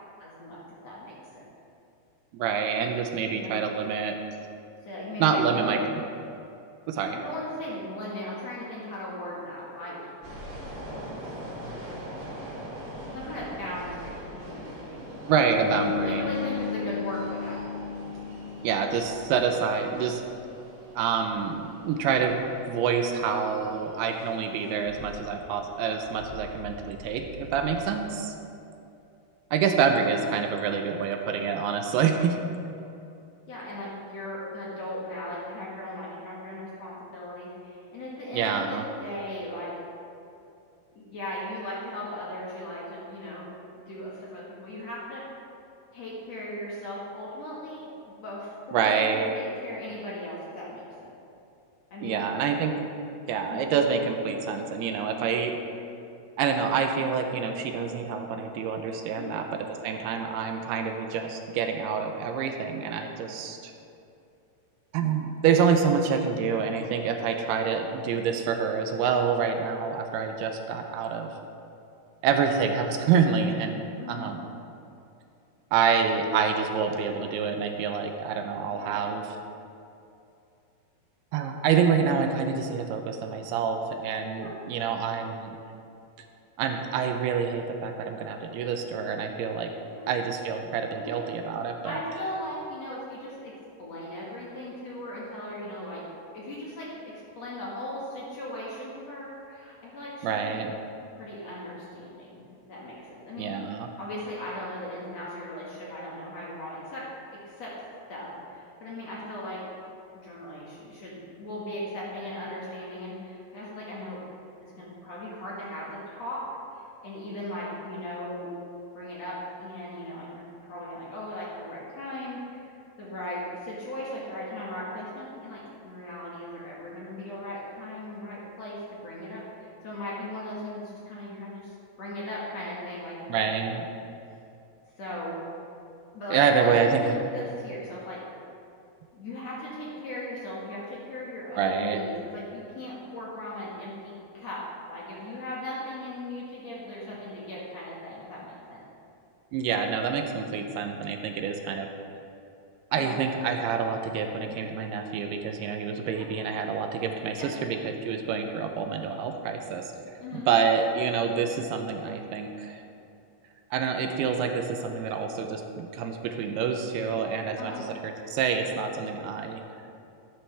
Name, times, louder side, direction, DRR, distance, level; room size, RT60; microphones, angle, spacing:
voice 1, 0.2-1.5 3.1-3.6 4.8-5.7 7.0-10.1 13.1-15.3 16.0-17.6 33.5-39.7 40.9-45.2 45.9-51.1 51.9-52.3 53.5-53.7 59.2-59.4 74.0-74.3 78.7-78.9 84.4-84.5 89.9-90.1 91.0-91.2 91.8-93.5 93.8-96.0 96.3-100.6 101.2-107.1 107.4-107.8 108.1-109.6 110.1-114.2 114.6-116.5 116.7-118.5 118.9-133.5 135.0-135.4 136.1-138.2 139.1-148.8 152.9-153.2 156.1-156.3 157.3-157.5 160.2-160.5 167.6-167.8, left 1 dB, 50° left, -5 dB, 2.3 m, -38 dB
voice 2, 2.3-4.2 5.2-6.0 6.9-7.2 15.3-16.2 18.6-20.2 21.0-22.4 22.7-28.3 29.5-32.4 38.3-38.8 48.7-49.3 52.0-52.8 53.3-55.6 56.4-63.7 64.9-71.3 72.2-74.5 75.7-79.4 81.3-85.6 86.6-89.7 90.1-92.0 100.2-100.7 103.4-103.9 133.3-133.9 136.3-137.1 141.6-142.0 149.5-151.9 152.9-159.9 160.3-162.8 163.7-169.6, right 6 dB, 85° right, 5 dB, 2.7 m, -27 dB
sound 1, 10.2-27.8, equal, 55° right, 3.5 m, -43 dB
Bass guitar, 15.6-19.7, left 7 dB, 75° left, 2.6 m, -34 dB
12.5 x 11.0 x 3.4 m, 2.6 s
omnidirectional pair, 4.6 m